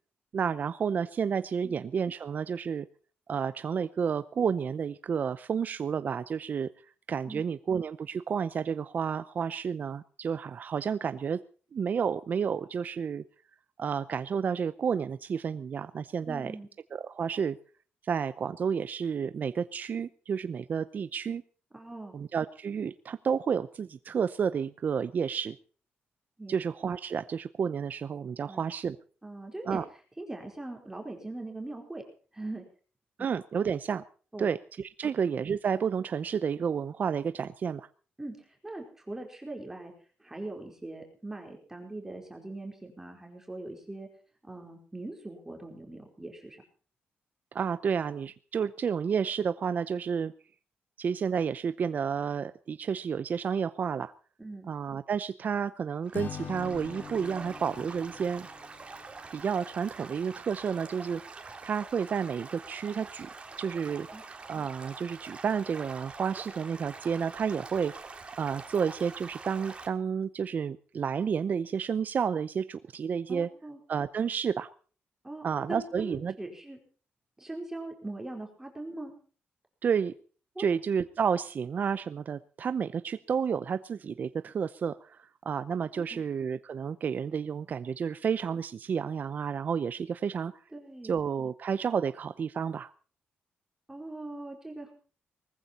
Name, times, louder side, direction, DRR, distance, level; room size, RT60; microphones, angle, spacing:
voice 1, 0.3-2.9 3.3-6.7 7.1-11.4 11.7-13.2 13.8-16.5 16.9-17.6 18.0-21.4 22.1-25.6 26.5-29.0 29.7-29.8 33.2-34.0 34.4-37.9 47.5-50.3 51.0-54.1 54.7-58.5 59.3-63.3 63.6-64.1 64.5-67.9 68.4-73.5 73.9-74.7 75.4-76.3 79.8-80.1 80.6-85.2 85.5-90.5 91.0-92.9, right 7 dB, 50° right, 13 dB, 0.7 m, -31 dB
voice 2, 16.3-16.7 21.7-22.2 26.4-26.6 28.5-28.6 29.2-29.8 30.2-32.0 32.3-32.7 34.3-34.5 38.2-38.4 38.6-39.9 40.2-44.1 44.4-46.6 54.4-54.7 64.1-64.2 73.3-73.8 75.2-76.8 77.4-79.1 80.5-80.7 86.1-86.2 90.7-91.2 93.9-94.9, right 2 dB, 10° right, 2 dB, 4.6 m, -41 dB
Stream / Gurgling / Trickle dribble, 56.0-69.9, right 4 dB, 30° right, 2.8 m, -45 dB
Acoustic guitar / Strum, 56.1-59.4, left 7 dB, 55° left, 1.8 m, -43 dB
20.0 x 15.0 x 4.3 m, 0.40 s
cardioid pair, 120°, 4 cm